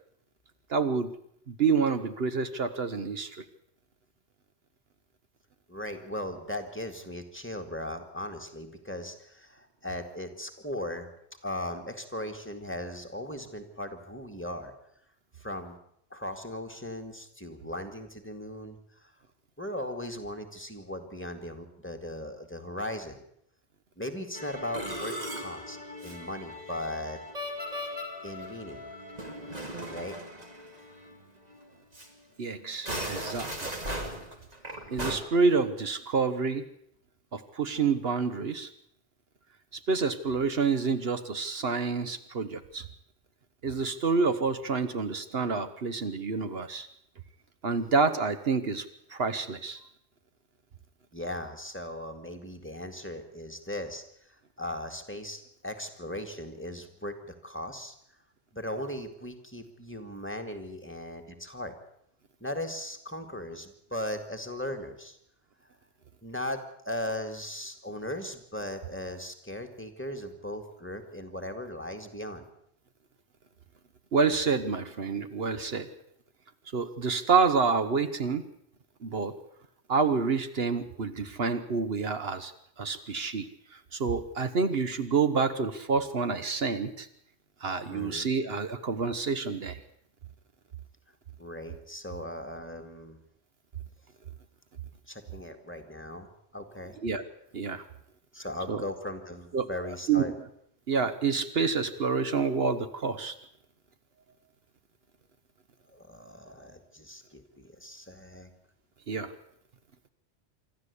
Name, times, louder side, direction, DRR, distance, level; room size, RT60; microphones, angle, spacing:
voice 1, 0.7-1.1 1.5-3.4 32.4-33.7 34.9-36.6 37.3-38.7 39.7-42.9 43.6-46.9 47.6-48.8 49.1-49.8 74.1-75.9 76.7-78.5 79.0-79.3 79.9-82.5 82.8-83.5 83.9-87.1 87.6-89.8 97.0-97.2 97.5-97.9 98.7-98.8 99.5-99.7 100.1-100.3 100.9-103.3 109.1-109.3, right 5 dB, 65° right, 10 dB, 1.3 m, -28 dB
voice 2, 5.7-11.1 11.4-14.7 15.4-15.8 16.1-19.1 19.6-23.2 24.0-27.2 28.2-28.9 29.9-30.2 51.1-54.0 54.6-57.9 58.5-61.7 62.4-65.2 66.2-72.4 87.9-88.3 91.4-93.2 95.1-97.0 98.3-100.3 104.2-104.4 105.9-108.5, left 1 dB, 10° left, 4 dB, 2.1 m, -38 dB
Musical instrument, 24.3-31.2 31.5-31.7 31.9-32.1 32.7-35.2, equal, 40° right, 2.3 m, -38 dB
25.5 x 13.0 x 8.3 m, 0.73 s
omnidirectional pair, 1.1 m